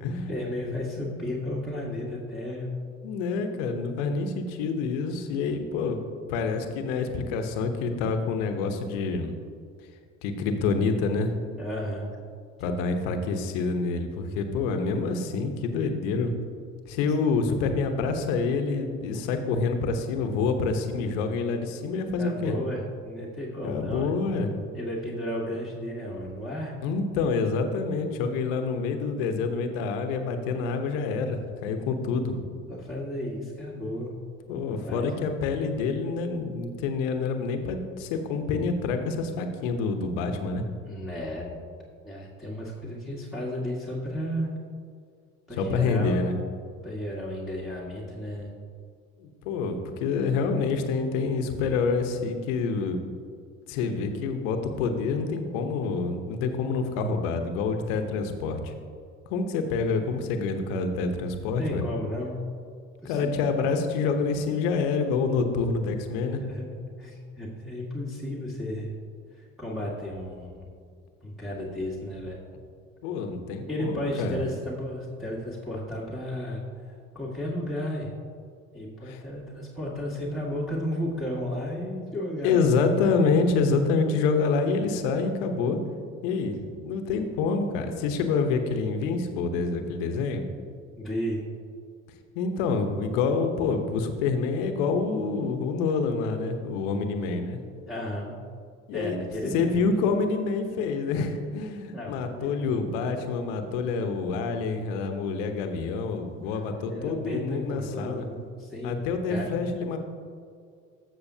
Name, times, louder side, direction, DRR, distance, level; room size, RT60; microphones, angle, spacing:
voice 1, 0.3-2.8 11.6-12.1 12.6-13.0 22.2-24.1 24.7-26.7 32.7-34.1 34.7-35.3 40.8-41.6 42.0-44.5 45.5-46.2 46.8-48.5 61.6-62.4 63.0-63.2 66.3-66.7 67.0-68.9 69.6-70.7 71.2-72.4 73.7-76.6 77.2-78.1 78.7-82.6 91.0-91.4 97.9-98.3 98.9-99.8 101.9-102.8 106.5-106.6 106.9-109.5, left 1 dB, ahead, -7 dB, 1.9 m, -33 dB
voice 2, 3.0-6.0 6.3-9.3 10.2-11.4 12.6-16.3 16.9-22.5 23.6-24.5 26.8-32.4 34.5-40.7 45.6-46.3 49.2-53.0 53.7-58.7 59.3-61.8 63.0-66.4 73.0-74.4 79.0-79.2 82.4-85.8 86.2-90.4 92.3-97.6 98.9-99.2 99.5-108.3 108.8-110.0, left 4 dB, 70° left, 6 dB, 1.1 m, -27 dB
15.0 x 6.2 x 2.8 m, 2.2 s
hypercardioid pair, 60°, 39 cm